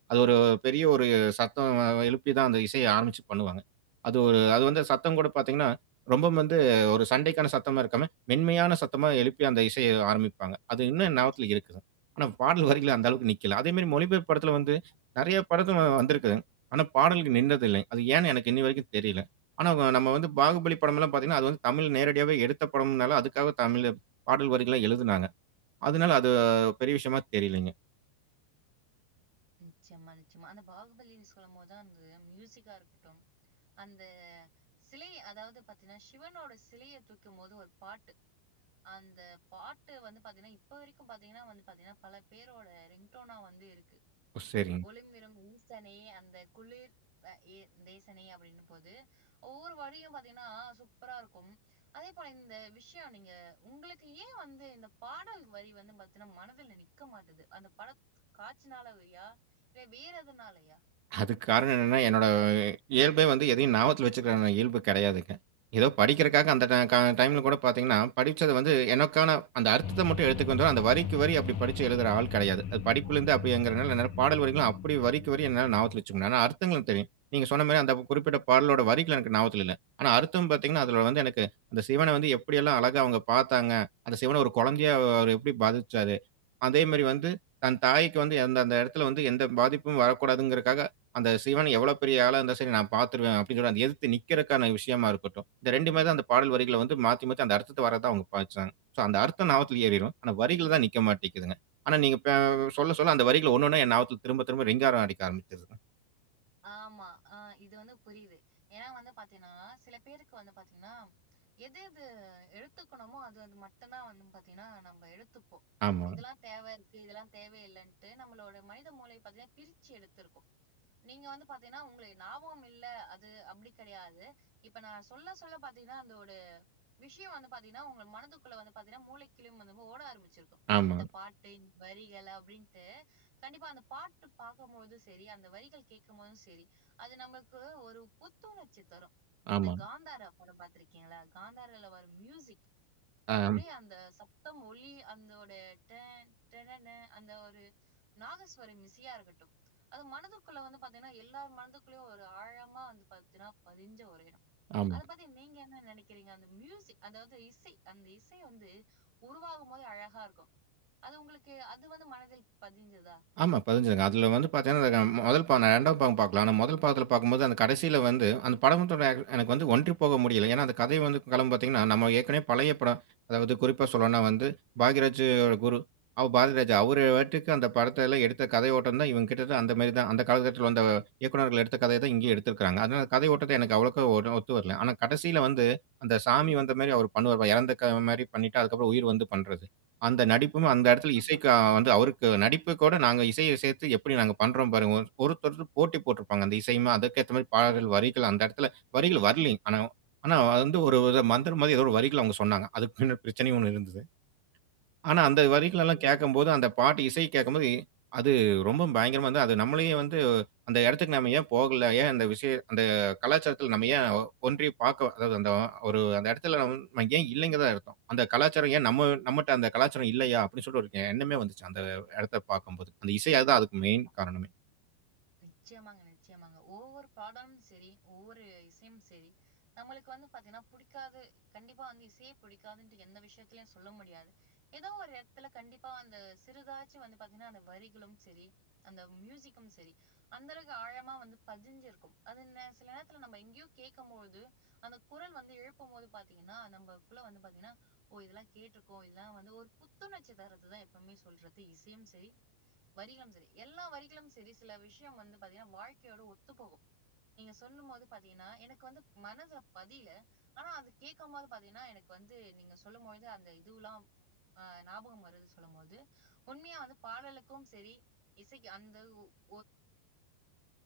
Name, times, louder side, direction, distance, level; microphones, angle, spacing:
voice 1, 0.1-3.6 4.0-5.8 6.1-11.8 12.2-14.8 15.2-16.4 16.7-19.3 19.6-24.0 24.3-25.3 25.8-27.7 44.4-44.8 61.1-65.4 65.7-77.1 77.3-86.2 86.6-90.9 91.1-95.2 95.6-98.7 99.0-101.6 101.9-105.6 115.8-116.2 130.7-131.1 139.5-139.8 143.3-143.6 154.7-155.0 163.4-173.0 173.3-175.8 176.2-189.6 190.0-199.9 200.2-204.1 205.0-207.8 208.1-217.8 218.1-224.5, right 11 dB, 65° right, 2.2 m, -26 dB
voice 2, 29.6-33.2 33.8-34.5 34.8-38.0 38.8-44.0 44.8-46.9 47.2-58.0 58.3-59.4 59.7-60.8 73.0-73.1 106.6-108.4 108.7-111.1 111.6-115.6 116.1-120.4 121.0-126.7 127.0-130.5 130.9-139.1 139.6-142.6 143.4-149.5 149.9-154.4 154.9-160.5 161.0-163.2 191.2-191.4 206.0-206.2 225.4-238.5 238.8-247.8 248.1-249.7 250.0-252.3 253.0-256.8 257.4-264.1 264.6-268.0 268.4-269.6, right 5 dB, 90° right, 9.5 m, -51 dB
sound 1, 69.8-76.0, left 8 dB, 75° left, 2.0 m, -37 dB
omnidirectional pair, 5.0 m